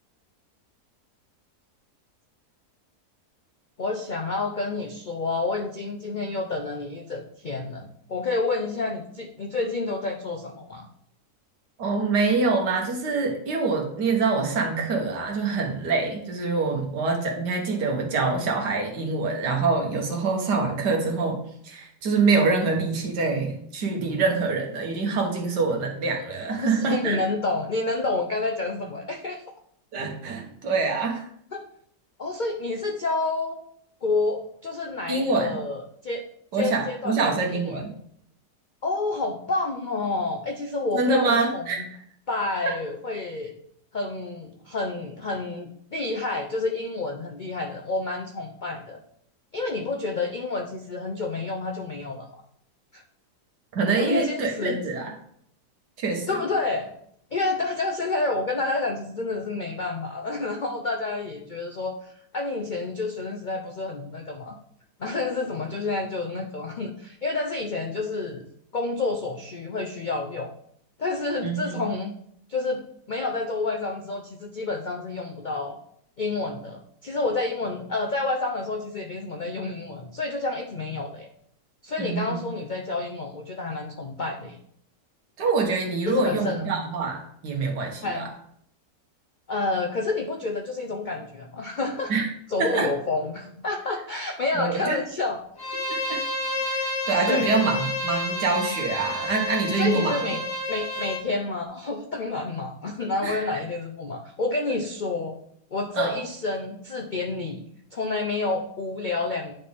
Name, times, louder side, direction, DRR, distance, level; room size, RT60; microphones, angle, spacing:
voice 1, 3.8-10.9 26.5-29.4 31.5-31.6 32.2-33.6 34.0-36.2 36.5-37.8 38.8-41.9 42.3-43.5 43.9-49.0 49.5-52.4 52.9-53.0 54.0-54.8 56.3-56.9 57.3-64.6 65.0-68.4 68.7-70.5 71.0-72.1 72.5-75.8 76.2-81.3 81.8-84.6 86.1-86.6 88.0-88.3 89.5-92.1 92.5-95.4 97.3-97.5 99.7-105.4 105.7-107.6 107.9-109.5, left 3 dB, 75° left, 3 dB, 0.4 m, -29 dB
voice 2, 11.8-21.4 21.6-27.2 29.9-31.2 35.1-35.6 36.5-37.9 40.9-41.9 42.7-42.8 53.7-55.1 56.0-56.4 71.4-71.8 82.0-82.4 85.4-88.3 92.1-92.3 92.6-92.9 94.5-95.0 95.9-96.2 96.6-96.8 97.1-97.8 98.0-100.2 103.2-103.5 105.9-106.2, right 4 dB, 80° right, 1 dB, 2.0 m, -25 dB
Bowed string instrument, 95.6-101.2, left 2 dB, 20° left, 0.6 m, -30 dB
10.0 x 4.2 x 3.5 m, 0.69 s
omnidirectional pair, 1.8 m